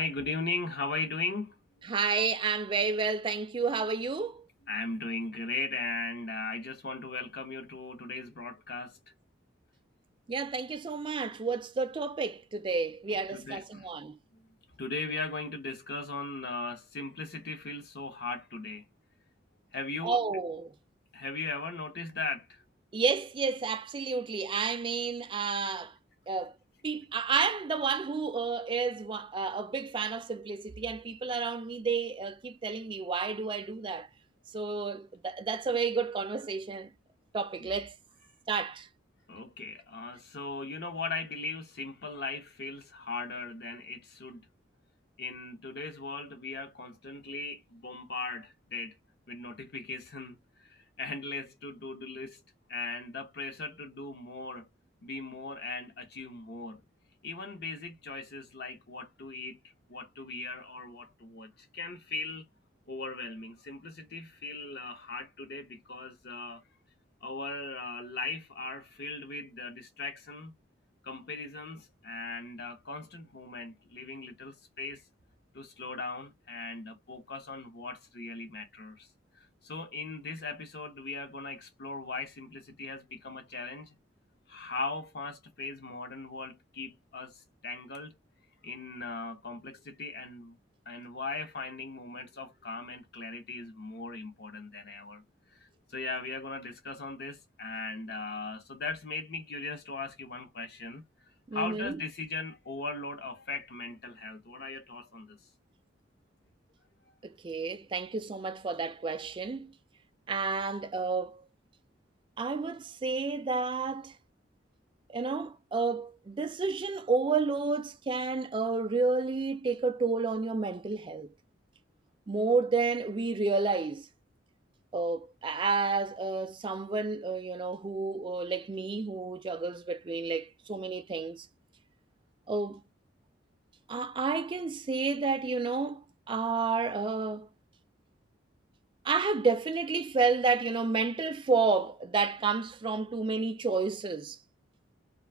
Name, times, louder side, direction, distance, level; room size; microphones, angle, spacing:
voice 1, 0.0-1.6 4.7-9.0 13.3-13.9 14.3-14.4 14.8-18.9 19.7-20.2 21.1-22.6 37.6-37.7 39.3-44.5 45.2-49.0 49.3-52.4 52.7-54.7 55.0-56.8 57.2-59.6 59.9-62.5 62.9-66.6 67.2-70.5 71.0-75.0 75.5-79.1 79.6-84.0 84.5-88.1 88.6-90.6 90.9-95.2 95.5-95.6 95.9-101.0 101.5-105.4, left 3 dB, 55° left, 0.8 m, -38 dB
voice 2, 1.9-4.4 10.3-14.2 20.0-20.7 22.9-25.9 26.3-26.5 26.8-34.1 34.5-36.9 37.3-38.0 38.5-38.9 101.5-102.0 107.2-109.7 110.3-111.4 112.4-114.1 115.1-121.3 122.3-124.1 124.9-131.5 132.5-132.8 133.9-137.5 139.0-144.4, right 4 dB, 25° right, 0.3 m, -30 dB
2.4 x 2.3 x 3.3 m
head